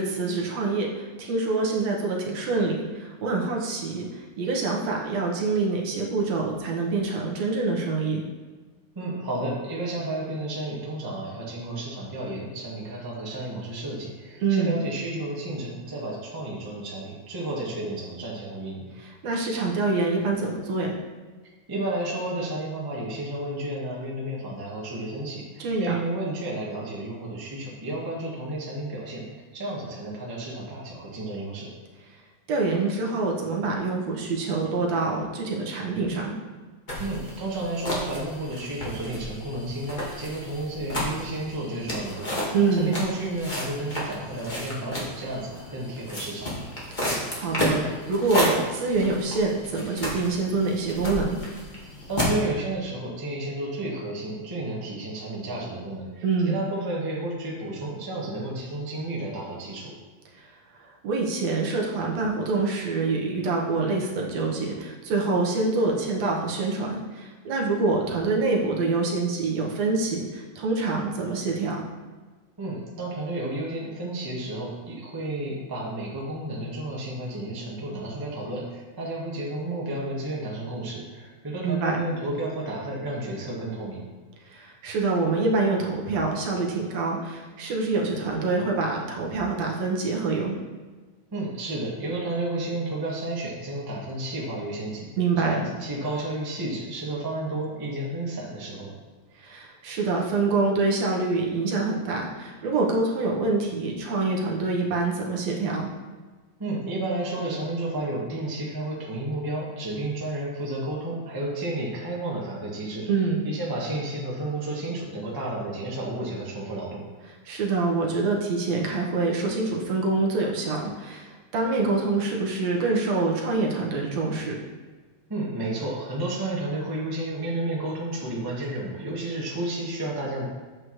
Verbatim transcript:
辞职创业，听说现在做的挺顺利，我很好奇，一个想法要经历哪些步骤才能变成真正的生意？嗯，好的。一个想法要变成生意，通常啊要经过市场调研、产品开发和商业模式设计，先了解嗯，需求和进程，再把创意转成产品，最后再确定怎么赚钱运营。那市场调研一般怎么做呀？一般来说，的常见方法有线上问卷啊、面对面访谈和数据分析。可以用这样，问卷来了解用户的需求，也要关注同类产品表现，这样子才能判断市场大小和竞争优势。调研之后怎么把用户需求落到具体的产品上？嗯，通常来说，把用户的需求整理成功能清单，结合同类资源优先做最重要的步骤。产品后嗯，续呢，还会根据反馈来逐渐调整，这样子更贴合市场。好的。如果资源有限，怎么决定先做哪些功能？当资源有限的时候，建议先做最核心、最能体现产品价值的功能，其他部嗯，分可以后续补充，这样子能够集中精力来打好基础。我以前社团办活动时也遇到过类似的纠结，最后先做了签到和宣传。那如果团队内部对优先级有分歧，通常怎么协调？嗯，当团队有优先分歧的时候，也会把每个功能的重要性和紧急程度拿出来讨论，大家会结合目标和资源达成共识。有的团队会用明白。投票或打分，让决策更透明。是的，我们一般用投票，效率挺高。是不是有些团队会把投票和打分结合用？嗯，是的，有的团队会先用投票筛选，再用打分细化优先级，这样子明白。既高效又细致，适合方案多、意见分散的时候。是的，分工对效率影响很大。如果沟通有问题，创业团队一般怎么协调？嗯，一般来说的常见做法有定期开会统一目标，指定专人负责沟通，还有建立开放的反馈机制，提前嗯，把信息和分工说清楚，能够大大的减少误解和重复劳动。是的，我觉得提前开会说清楚分工最有效。当面沟通是不是更受创业团队的重视？嗯，没错，很多创业团队会优先用面对面沟通处理关键任务，尤其是初期需要大家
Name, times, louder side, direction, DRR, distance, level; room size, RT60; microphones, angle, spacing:
voice 1, 0.0-8.2 14.4-14.8 19.0-20.9 25.6-26.0 32.5-36.4 42.5-43.0 47.0-51.4 56.2-56.6 60.4-60.5 61.0-71.8 81.6-82.0 84.5-90.6 95.2-95.6 99.4-105.9 113.1-113.4 117.5-124.6, right 3 dB, 70° right, -2 dB, 2.3 m, -26 dB
voice 2, 8.9-18.9 21.7-29.2 29.5-31.7 37.0-46.5 52.1-59.9 72.6-84.0 91.3-95.1 95.4-98.9 106.6-117.0 125.3-130.4, right 1 dB, 25° right, -4 dB, 0.5 m, -32 dB
sound 1, 36.9-52.4, left 1 dB, 25° left, 1.1 m, -32 dB
8.0 x 7.8 x 3.2 m, 1.4 s
omnidirectional pair, 3.3 m